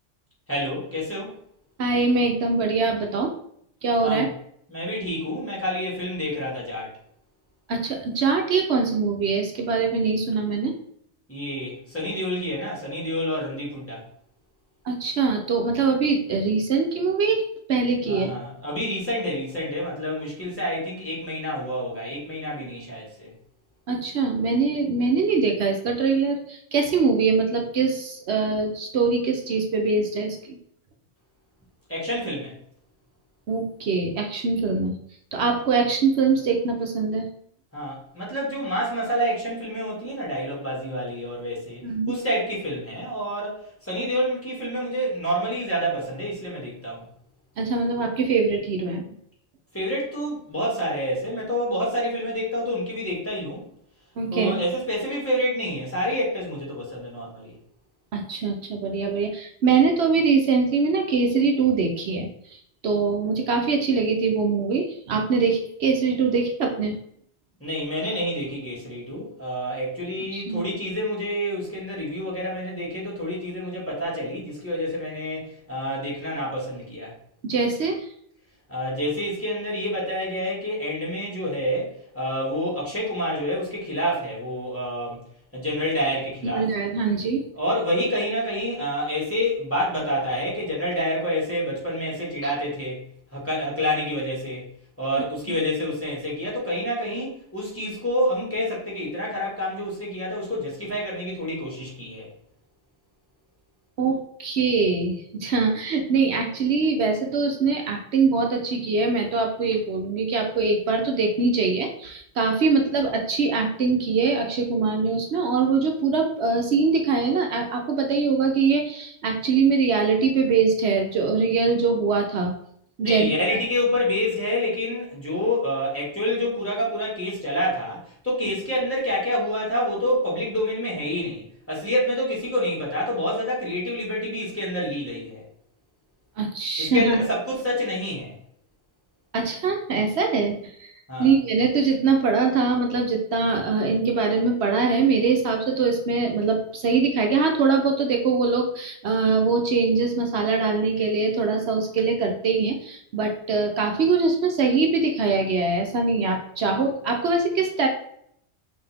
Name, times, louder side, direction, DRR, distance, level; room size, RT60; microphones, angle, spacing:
voice 1, 0.5-1.3 4.0-4.3 4.7-6.9 11.3-14.0 18.1-23.3 31.9-32.5 37.7-47.1 49.7-53.6 54.3-57.5 67.6-77.1 78.7-85.2 85.5-86.7 87.6-93.0 93.3-94.7 95.0-102.3 123.0-135.4 136.8-138.3 141.1-141.3, equal, 10° left, -5 dB, 1.7 m, -28 dB
voice 2, 1.8-3.3 3.8-4.3 7.7-10.7 14.8-18.3 23.9-30.6 33.5-35.0 35.3-37.3 41.8-42.1 47.6-49.0 54.2-54.6 58.1-67.0 70.3-70.6 77.4-78.1 86.4-87.5 92.4-92.5 95.5-95.6 104.0-122.5 123.0-123.6 136.4-137.2 139.3-140.9 141.2-157.9, right 4 dB, 70° right, 2 dB, 0.9 m, -23 dB
5.6 x 2.7 x 3.4 m, 0.68 s
omnidirectional pair, 1.2 m